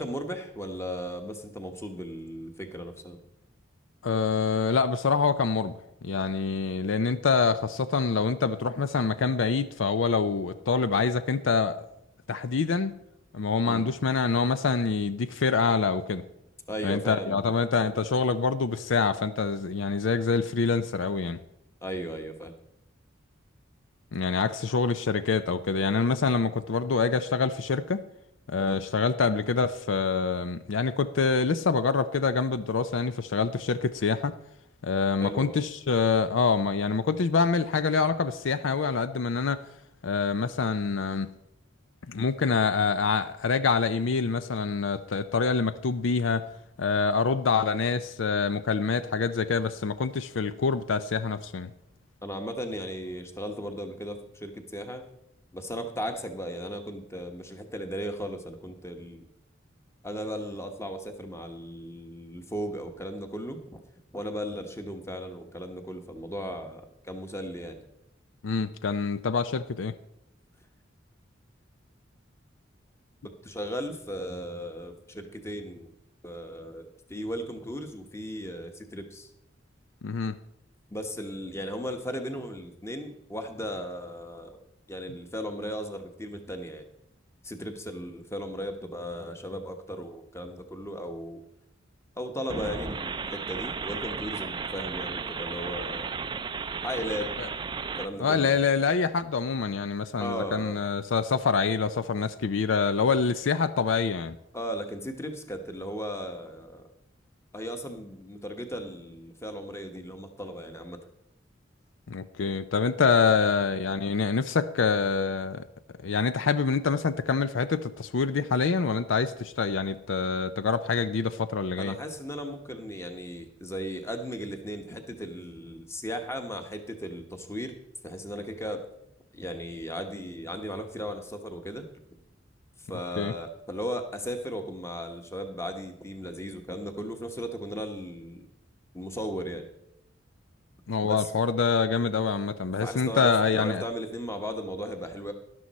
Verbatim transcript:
مربح ولا بس انت مبسوط بالفكره نفسها؟ أه لا بصراحة هو كان مربح يعني، لأن أنت خاصة لو أنت بتروح مثلا مكان بعيد، فهو لو الطالب عايزك أنت تحديدا، ما هو ما عندوش مانع إن هو مثلا يديك فرقة أعلى أو كده. ايوه فأنت فاهم. يعتبر أنت أنت شغلك برضو بالساعة، فأنت ز- يعني زيك زي الفريلانسر أوي يعني. ايوه ايوه فاهم. يعني عكس شغل الشركات أو كده. يعني أنا مثلا لما كنت برضو أجي أشتغل في شركة، أه، اه اشتغلت قبل كده في أه، يعني كنت لسه بجرب كده جنب الدراسة يعني، فاشتغلت في شركة سياحة. أه، ما حلو ده. كنتش اه آه، ما- يعني ما كنتش بعمل حاجة ليها علاقة بالسياحة أوي، على قد ما إن أنا أه، مثلا آه، ممكن أ- أ- أراجع على إيميل مثلا الط- الطريقة اللي مكتوب بيها، أه، أرد على ناس، أه، مكالمات، حاجات زي كده، بس ما كنتش في الكور بتاع السياحة نفسه يعني. انا عامه يعني اشتغلت برضه قبل كده في شركه سياحه، بس انا كنت عكسك بقى. يعني انا كنت مش الحته الاداريه خالص، انا كنت ال... انا بقى اللي اطلع واسافر مع الفوج او الكلام ده كله، وانا بقى اللي ارشدهم فعلا والكلام ده كله، فالموضوع كان مسلي يعني. امم كان تبع شركة إيه؟ كنت شغال في في شركتين، في في ويلكم تورز وفي سي تريبس. مهم. بس ال... يعني هما الفرق بينهم الاثنين واحده، يعني الفئه العمريه اصغر بكتير من الثانيه يعني. سي تريبس الفئه العمريه بتبقى شباب اكتر والكلام ده كله، او او طلبه يعني الحته دي. ويلكم تورز انت فاهم يعني بتبقى اللي هو عائلات الكلام ده اه كله لا يعني. لا لأي حد عموما يعني، مثلا إذا كان اه آه، س- سفر عيلة، سفر ناس كبيرة، اللي هو السياحة الطبيعية يعني. اه لكن سي تريبس كانت اللي هو هي اصلا متارجته الفئه العمريه دي اللي هم الطلبه يعني عامه. اوكي، طب انت يعني ن- نفسك آه، يعني انت حابب ان انت مثلا تكمل في حتة التصوير دي حاليا، ولا انت عايز تشتغل يعني ت- تجرب حاجة جديدة في الفترة اللي انا جاية؟ حاسس ان انا ممكن يعني زي ادمج الاثنين في حته السياحه مع حته التصوير، بحيث ان انا كده كده يعني عادي عندي معلومات كتير قوي عن السفر وكده. ف... اوكي. فاللي هو اسافر واكون مع الشباب عادي، تيم لذيذ والكلام ده كله، في نفس الوقت اكون انا المصور يعني. هو بس الحوار ده جامد قوي عامة، بحيث ان فحاسس انت لو عرفت لو عرفت يعني. اعمل الاثنين مع بعض الموضوع هيبقى حلو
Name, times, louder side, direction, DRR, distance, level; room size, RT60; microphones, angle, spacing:
voice 1, 0.0-3.2 13.6-13.9 16.7-17.9 21.8-22.5 28.6-28.8 35.2-35.6 52.2-55.0 55.5-59.2 60.0-63.8 64.1-67.8 73.2-75.9 76.2-79.3 80.9-84.6 84.9-86.9 87.4-91.4 92.1-96.2 96.8-97.3 98.0-98.6 100.2-100.8 104.5-106.9 107.5-111.0 121.8-127.8 128.0-128.8 129.3-131.8 132.8-138.4 138.9-139.7 141.0-141.3 142.8-145.3, equal, 15° left, 6 dB, 1.1 m, -36 dB
voice 2, 4.0-5.7 6.0-11.8 12.3-12.9 13.3-16.2 16.8-21.4 24.1-28.0 28.5-34.3 34.8-39.6 40.0-41.3 42.1-46.5 46.8-51.7 68.4-69.9 80.0-80.4 97.4-97.5 98.2-104.4 112.1-115.6 116.0-122.0 133.2-133.3 140.9-143.8, left 5 dB, 75° left, 13 dB, 0.5 m, -26 dB
sound 1, 92.5-98.1, right 5 dB, 25° right, 0.4 m, -34 dB
12.5 x 11.5 x 4.2 m, 0.82 s
head